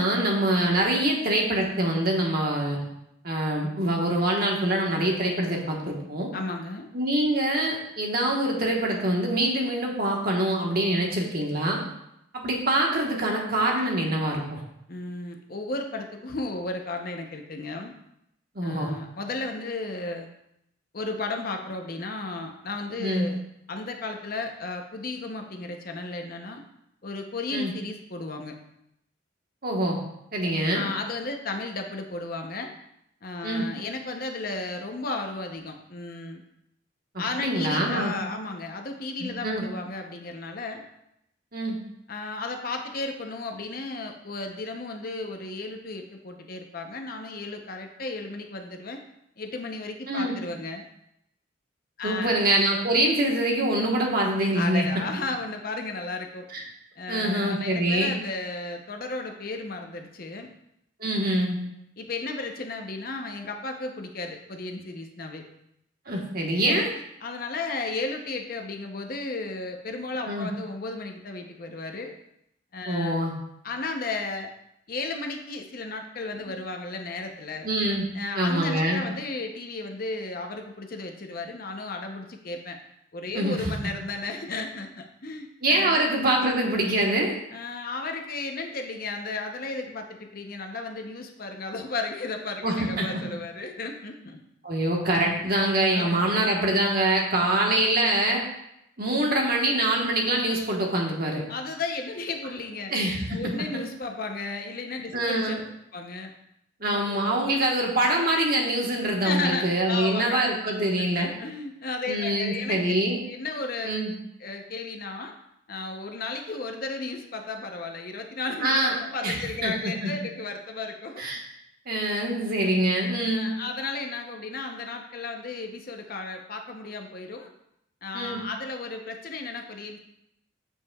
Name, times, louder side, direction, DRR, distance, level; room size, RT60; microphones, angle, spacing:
voice 1, 0.0-2.8 3.2-6.3 6.9-11.8 12.3-14.6 18.5-18.9 23.0-23.3 27.5-27.7 29.6-30.0 30.3-30.8 33.4-33.7 37.4-38.1 39.2-39.6 41.5-41.8 50.1-50.4 52.0-54.9 56.5-56.6 57.1-58.1 61.0-61.6 66.1-66.9 70.2-70.5 72.8-73.3 77.6-78.0 78.3-79.0 83.3-83.7 85.6-87.3 92.6-93.1 94.6-98.4 99.0-101.4 102.9-103.4 105.1-105.6 106.8-111.3 112.1-113.2 113.8-114.1 118.6-118.9 119.2-120.1 121.2-121.4 121.9-123.5 128.1-128.4, right 1 dB, 50° right, -1 dB, 1.3 m, -25 dB
voice 2, 6.3-6.9 14.9-17.9 18.6-20.3 20.9-23.4 23.7-26.6 27.0-28.6 30.7-32.7 33.2-36.4 37.2-40.8 42.1-49.0 49.4-50.8 52.0-52.4 54.5-56.5 57.0-60.5 61.3-61.5 62.0-65.4 66.6-66.9 67.2-72.1 72.7-73.2 73.6-74.5 74.9-77.7 78.1-82.8 83.1-86.0 87.5-94.4 95.2-95.5 95.9-96.5 101.5-105.6 105.9-106.3 106.8-107.4 109.2-110.5 111.0-112.8 113.3-113.9 114.4-115.3 115.7-121.2 123.3-127.5 128.0-130.0, left 3 dB, 50° left, 4 dB, 0.8 m, -34 dB
8.3 x 7.3 x 2.3 m, 0.79 s
head